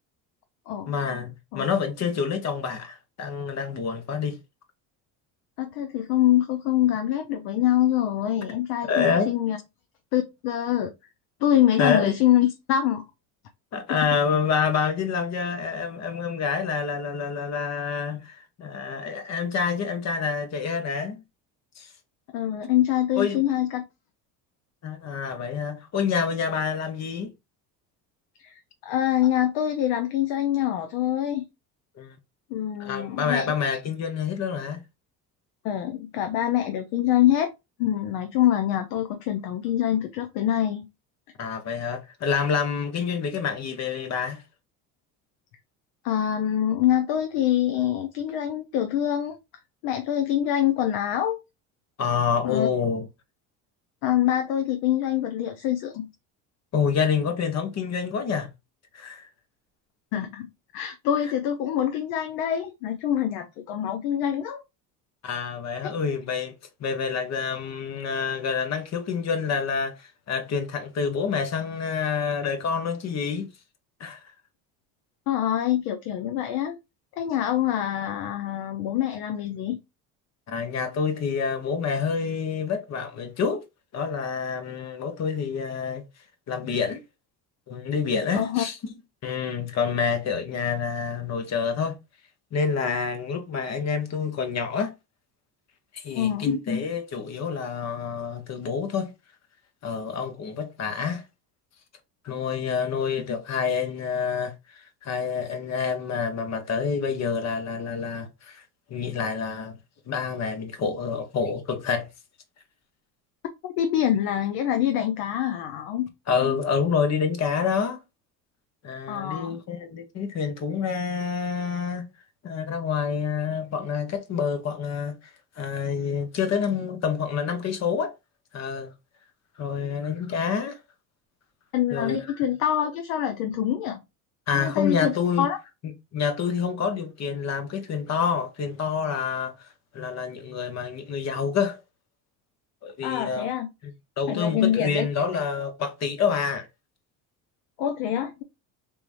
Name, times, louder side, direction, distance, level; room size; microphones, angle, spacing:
voice 1, 0.9-4.4 8.8-9.3 11.8-12.1 13.7-21.2 21.8-21.9 23.2-23.4 24.8-27.3 32.0-32.1 32.8-34.8 41.4-44.4 52.0-53.1 56.7-58.5 58.9-59.3 65.2-66.5 66.8-73.5 74.0-74.2 80.5-83.6 83.9-86.0 86.5-87.0 87.7-88.8 89.2-92.0 92.5-94.9 95.9-99.1 99.8-101.2 102.2-108.6 108.9-109.8 110.1-112.1 116.3-118.0 118.8-122.1 122.4-125.2 125.6-128.1 128.5-128.9 129.6-130.8 131.9-132.4 134.5-135.5 135.8-139.7 139.9-141.8 142.8-143.5 143.8-143.9 144.2-146.7, left 6 dB, 45° left, 0.9 m, -27 dB
voice 2, 5.6-9.6 10.1-10.9 11.4-13.0 22.3-23.8 28.4-31.4 32.5-33.5 35.6-37.5 37.8-40.9 46.0-49.4 49.8-51.4 52.4-52.7 54.0-56.1 60.1-60.5 60.7-64.6 65.8-65.9 75.3-76.8 77.2-79.8 88.3-88.6 96.2-96.5 113.6-116.1 119.1-119.6 131.7-134.0 134.5-135.6 143.0-143.7 144.3-145.1 147.8-148.4, left 11 dB, 85° left, 0.7 m, -25 dB
3.6 x 3.0 x 2.5 m
supercardioid pair, 100°, 38 cm